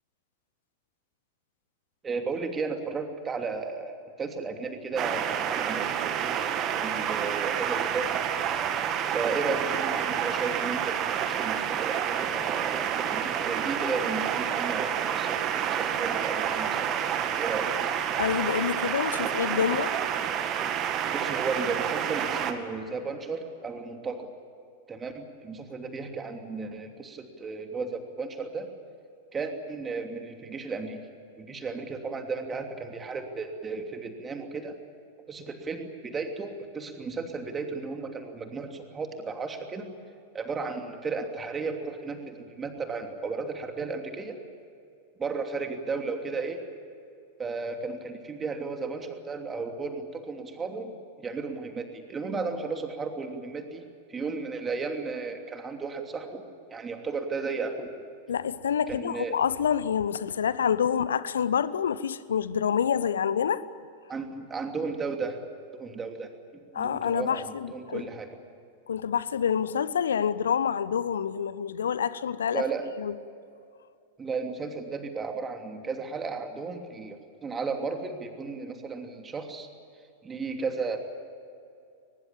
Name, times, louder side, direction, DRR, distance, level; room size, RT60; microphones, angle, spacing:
voice 1, 2.0-5.9 6.2-8.2 9.1-15.4 15.7-17.0 17.4-17.7 21.1-24.3 24.9-28.7 29.3-31.0 31.4-34.8 35.3-39.9 40.3-44.4 45.2-46.6 47.4-50.9 51.2-53.8 54.1-56.4 56.7-57.9 58.9-59.4 64.1-65.4 65.7-68.4 72.5-72.9 74.2-77.2 77.4-79.7 80.2-81.0, right 4 dB, 20° right, 5 dB, 2.9 m, -34 dB
sound 1, 5.0-22.5, right 9 dB, 35° right, 2.0 m, -29 dB
voice 2, 18.2-19.9 58.3-63.6 66.7-68.1 68.9-72.7 73.0-73.2, left 8 dB, 65° left, 17 dB, 0.9 m, -27 dB
22.5 x 21.5 x 8.8 m, 2.5 s
figure-of-eight pair, 90°, 0 cm